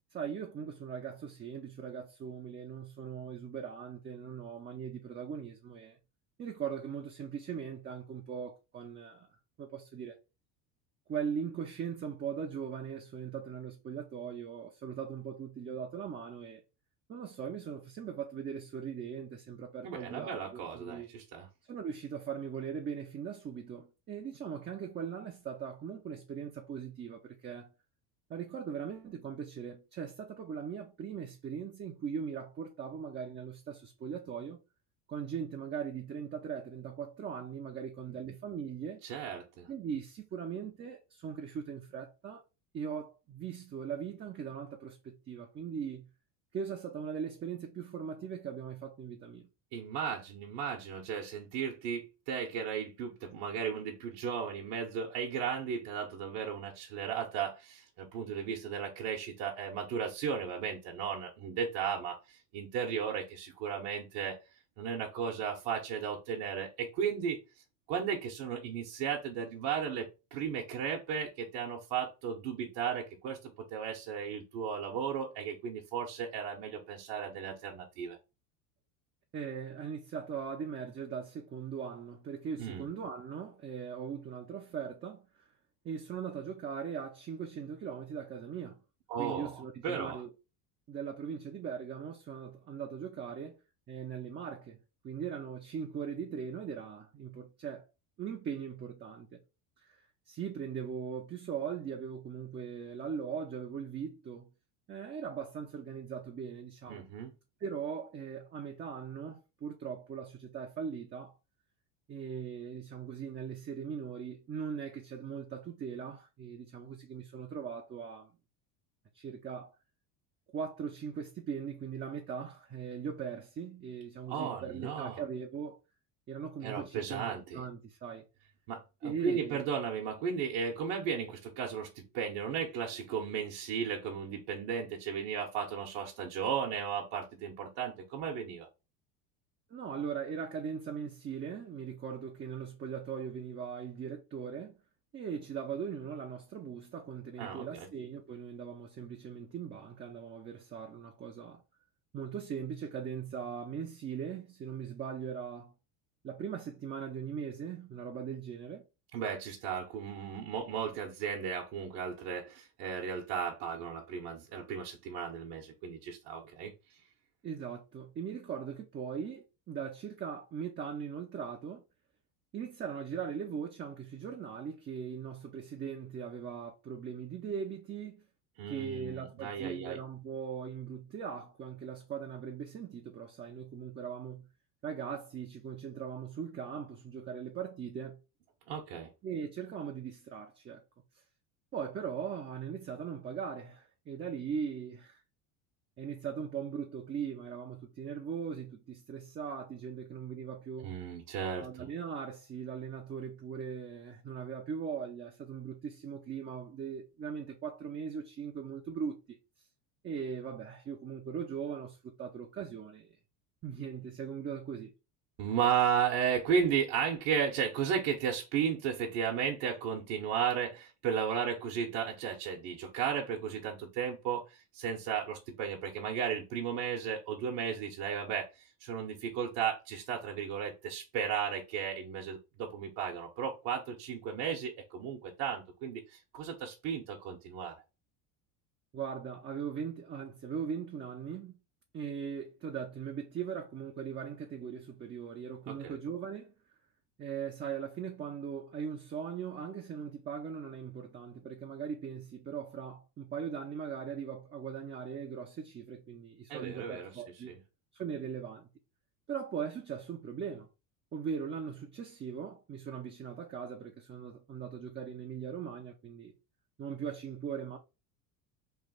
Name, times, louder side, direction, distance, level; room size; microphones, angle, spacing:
voice 1, 0.1-6.0 6.4-9.3 9.6-10.2 11.1-16.6 17.1-21.1 21.7-27.7 28.3-34.6 35.1-39.0 39.7-42.4 42.7-46.1 46.5-49.5 79.3-85.5 85.8-88.8 89.2-90.3 90.9-93.6 93.9-94.8 95.0-97.9 98.2-99.4 99.8-100.0 100.3-104.5 104.9-107.0 107.6-111.3 112.1-118.3 119.1-119.7 120.5-125.8 126.3-128.3 129.0-129.7 139.7-144.8 145.1-151.6 152.1-155.7 156.2-158.8 167.4-171.8 172.5-178.2 178.7-184.5 184.8-188.2 189.2-190.8 191.7-195.2 196.0-200.9 201.6-209.4 210.0-213.1 213.6-214.9 238.9-241.6 241.9-246.5 247.2-257.6 257.9-258.7 259.3-260.7 261.1-266.3 266.8-267.8, right 7 dB, 25° right, 0.4 m, -40 dB
voice 2, 19.8-21.5 39.0-39.7 49.7-64.4 64.8-67.4 67.9-78.2 82.6-82.9 89.1-90.2 106.9-107.3 124.3-125.2 126.6-127.6 128.7-138.7 147.4-147.9 159.1-166.7 178.6-180.0 188.7-189.1 200.8-201.9 215.4-237.8 245.7-246.0 256.5-257.2 257.5-257.6, right 7 dB, 60° right, 0.9 m, -35 dB
3.3 x 2.5 x 3.7 m
supercardioid pair, 115°, 48 cm